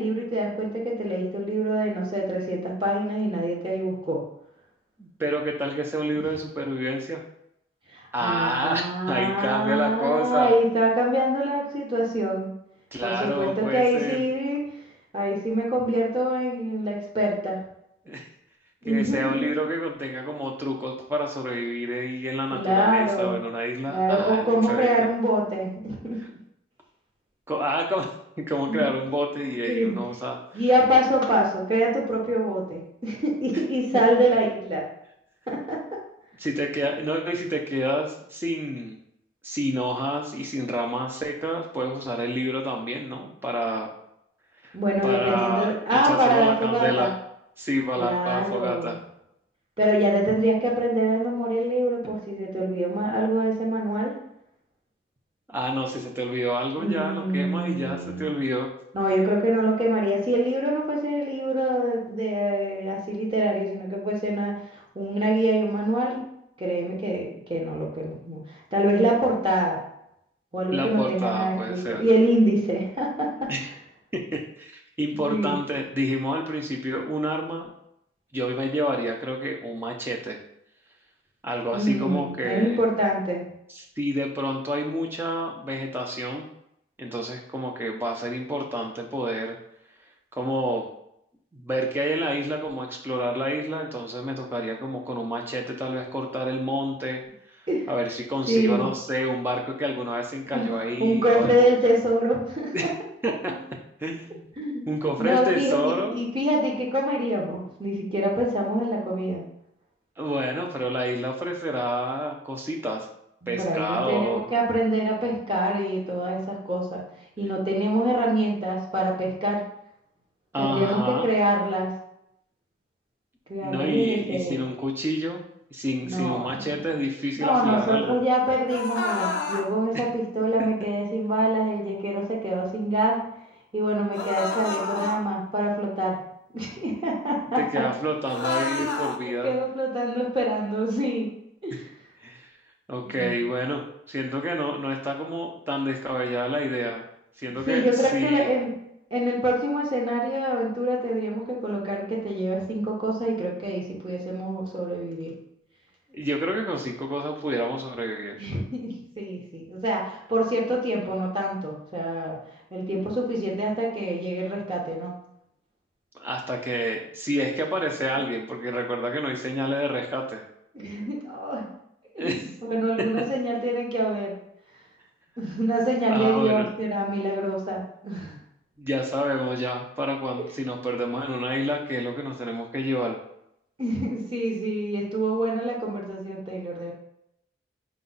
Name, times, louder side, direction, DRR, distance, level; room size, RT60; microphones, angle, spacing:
voice 1, 0.0-4.2 6.2-6.3 7.9-12.5 13.0-14.6 15.1-17.6 18.8-19.5 22.5-23.4 23.9-26.2 28.7-28.9 29.7-30.0 30.5-34.9 35.5-35.8 44.7-47.1 48.0-49.0 49.8-54.1 56.8-58.3 58.9-64.5 64.9-66.2 66.6-69.8 70.5-73.5 75.1-75.6 81.7-83.4 97.7-97.9 98.5-98.8 100.5-102.9 103.5-103.6 104.6-104.9 105.2-109.4 113.4-117.0 117.4-119.6 120.6-121.9 123.5-124.6 126.0-126.7 127.4-133.2 133.7-136.2 136.5-137.8 138.8-138.9 139.4-141.3 141.6-141.8 143.0-143.4 147.7-148.7 149.1-155.3 158.4-162.4 162.7-165.1 170.7-171.7 172.1-174.4 175.4-178.4 183.8-186.9, right 1 dB, 30° right, -2 dB, 0.9 m, -25 dB
voice 2, 5.0-7.2 8.1-10.5 12.9-14.2 18.1-18.2 18.9-24.9 27.5-28.1 28.4-30.4 33.9-34.0 36.4-39.0 39.4-43.9 44.6-44.8 45.0-47.1 47.6-49.0 55.5-58.7 70.7-72.0 73.5-73.7 74.1-77.7 78.3-80.4 81.4-82.8 83.7-86.5 87.0-89.6 90.3-90.9 91.5-97.2 97.9-101.7 102.7-102.9 103.2-103.5 104.0-104.4 104.9-106.2 110.2-113.1 113.5-114.5 120.5-121.3 123.6-125.4 125.7-128.1 129.9-130.0 137.6-139.5 141.7-141.8 142.2-142.5 142.9-147.0 147.4-148.5 156.1-158.4 166.1-170.4 172.2-172.4 173.0-173.1 176.1-176.7 178.8-183.2, equal, 10° right, 1 dB, 0.5 m, -28 dB
sound 1, 128.7-129.7 134.1-135.2 138.3-139.2, left 4 dB, 75° left, 0.6 m, -28 dB
4.7 x 2.2 x 3.9 m, 0.76 s
head